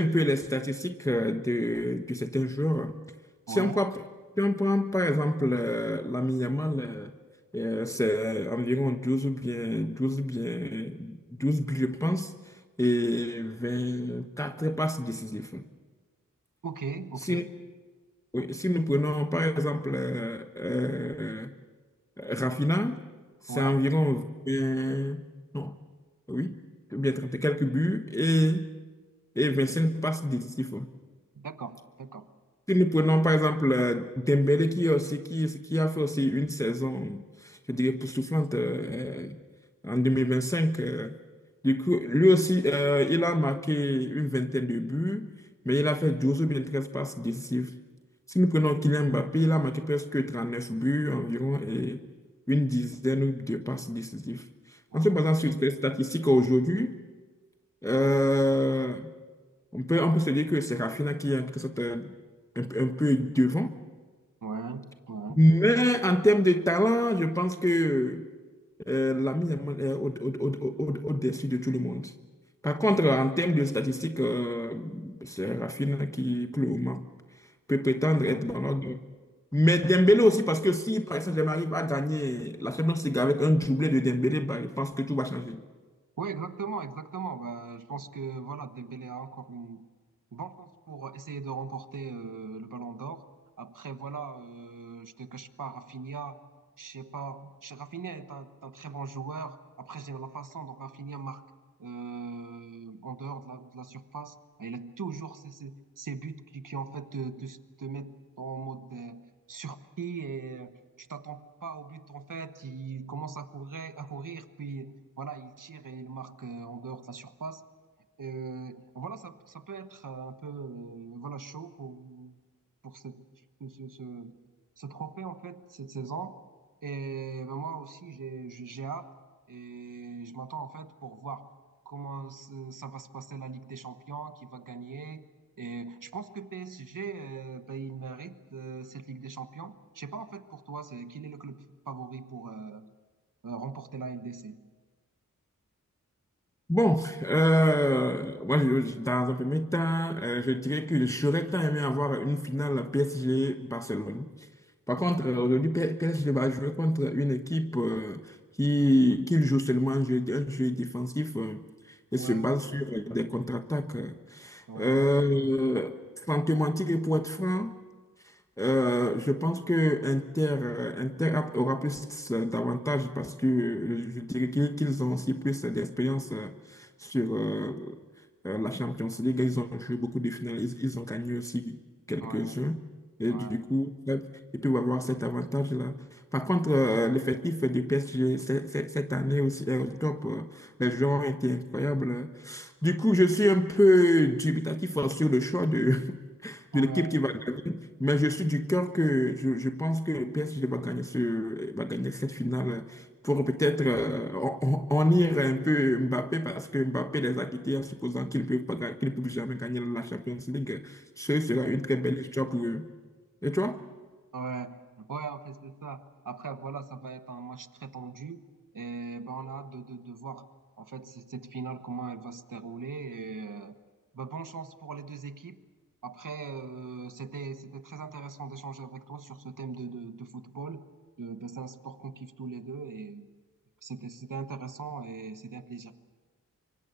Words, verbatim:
un peu les statistiques euh, de, de certains joueurs. Si on Ouais. prend, si on prend par exemple euh, Lamine Yamal, euh, euh, c'est environ douze ou bien douze ou bien douze buts, je pense, et vingt-quatre passes décisives. Ok, ok. Si, oui, si nous prenons par exemple euh, euh, Rafinha, c'est Ouais. environ vingt, non, oui, bien trente et quelques buts et, et vingt-cinq passes décisives. D'accord, d'accord. Si nous prenons par exemple euh, Dembélé qui, est aussi, qui, qui a fait aussi une saison, je dirais, époustouflante euh, en deux mille vingt-cinq, euh, du coup, lui aussi, euh, il a marqué une vingtaine de buts, mais il a fait douze ou bien treize passes décisives. Si nous prenons Kylian Mbappé, il a marqué presque trente-neuf buts environ et une dizaine de passes décisives. En se Ok. basant sur ces statistiques aujourd'hui, euh, on peut, on peut se dire que c'est Rafinha qui est en quelque sorte euh, un, un peu devant. Ouais, ouais. Mais en termes de talent, je pense que euh, Lamine Yamal est au- au- au- au- au-dessus de tout le monde. Par contre, en termes de statistiques, euh, c'est Rafinha qui, pour le moment, peut prétendre être dans l'ordre. Mais Dembélé aussi, parce que si, par exemple, j'arrive à gagner la Champions League avec un doublé de Dembélé, bah, je pense que tout va changer. Oui, exactement, exactement. Bah, je pense que voilà, Dembélé a encore une bonne chance pour essayer de remporter euh, le Ballon d'Or. Après, voilà, euh, je te cache pas, Rafinha, je sais pas, chez Rafinha est un, un très bon joueur. Après, j'ai la façon dont Rafinha marque euh, en dehors de la, de la surface. Il a toujours ces, ces, ces buts qui, qui en fait te, te, te mettent en mode euh, surpris et euh, tu t'attends pas au but en fait. Il commence à courir, à courir, puis voilà, il tire et il marque euh, en dehors de la surface. Euh, voilà, ça, ça peut être euh, un peu euh, voilà, chaud pour, pour ce, ce, ce, ce trophée en fait cette saison. Et ben, moi aussi j'ai j'ai- j'ai hâte et je m'attends en fait pour voir comment ce- ça va se passer la Ligue des Champions, qui va gagner. Et je pense que P S G, euh, ben, il mérite euh, cette Ligue des Champions. Je sais pas en fait pour toi, c'est quel est le club favori pour euh, euh, remporter la L D C? Bon, euh, moi, je- dans un premier temps, euh, je dirais que j'aurais tant aimé avoir une finale P S G-Barcelone. Par contre, euh, aujourd'hui, P- PSG va jouer contre une équipe euh, qui, qui joue seulement un jeu, un jeu défensif euh, et se Ouais, base sur des contre-attaques. ouais, Euh, Sans te mentir et pour être franc, euh, je pense que Inter, euh, Inter a- aura plus euh, d'avantages parce que euh, je dirais qu'ils qu'ils ont aussi plus d'expérience euh, sur euh, euh, la Champions League. Ils ont joué beaucoup de finales, ils, ils ont gagné aussi ouais, quelques-uns. Et ouais, du coup, ouais, ils peuvent avoir cet avantage-là. Par contre, euh, l'effectif du P S G cette cette- cette année aussi est au top. euh, Les joueurs ont été incroyables. Du coup, je suis un peu dubitatif euh, sur le choix de, de l'équipe qui ouais. va gagner. Mais je suis du cœur que je, je pense que le P S G va gagner, ce, va gagner cette finale pour peut-être euh, on, on ire un peu Mbappé parce que Mbappé les a quittés en supposant qu'il ne peut pas, ga- qu'il ne peut jamais gagner la Champions League. Ce sera une très belle histoire pour eux. Et toi? Ouais, ouais, en fait, c'est ça. Après, voilà, ça va être un match très tendu. Et ben, on a hâte de, de, de voir, en fait, c- cette finale, comment elle va se dérouler. Et euh, ben, bonne chance pour les deux équipes. Après, euh, c'était, c'était très intéressant d'échanger avec toi sur ce thème de, de, de football. De, de- c'est un sport qu'on kiffe tous les deux. Et c'était, c'était intéressant et c'était un plaisir.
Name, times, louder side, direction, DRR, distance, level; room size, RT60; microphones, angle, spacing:
voice 1, 0.0-2.9 3.5-3.9 4.4-7.1 7.5-15.6 17.2-17.4 18.3-21.5 22.2-23.0 23.4-25.2 25.5-25.7 26.3-26.6 26.9-28.7 29.3-30.9 32.7-39.4 39.8-41.2 41.6-45.3 45.6-47.7 48.3-52.0 52.5-57.0 57.8-59.1 59.7-62.1 62.5-63.7 65.3-68.3 68.9-72.1 72.6-77.0 77.7-79.0 79.5-85.6 146.7-154.3 154.9-161.6 161.9-166.0 166.3-167.8 168.6-178.0 178.4-181.8 182.1-182.8 183.2-184.3 184.5-186.0 186.3-196.2 196.4-212.9 213.4-213.8, left 1 dB, 10° left, 7 dB, 1.2 m, -27 dB
voice 2, 3.5-3.9 16.6-17.5 23.5-23.8 31.3-32.3 54.9-55.2 64.4-65.4 78.2-78.4 86.2-89.8 90.3-93.2 93.6-96.4 96.8-101.5 101.8-117.6 118.2-122.4 122.8-123.2 123.6-124.3 124.8-126.4 126.8-129.1 129.5-131.5 131.8-135.3 135.6-142.9 143.4-144.6 162.1-162.5 164.7-165.0 182.2-182.6 183.3-183.6 196.7-197.2 211.5-211.8 214.3-218.4 218.7-220.5 220.8-223.7 224.1-225.6 226.0-230.8 231.2-233.3 233.8-235.9, right 5 dB, 70° right, 10 dB, 1.3 m, -39 dB
24.5 x 24.5 x 6.9 m, 1.4 s
cardioid pair, 50°, 33 cm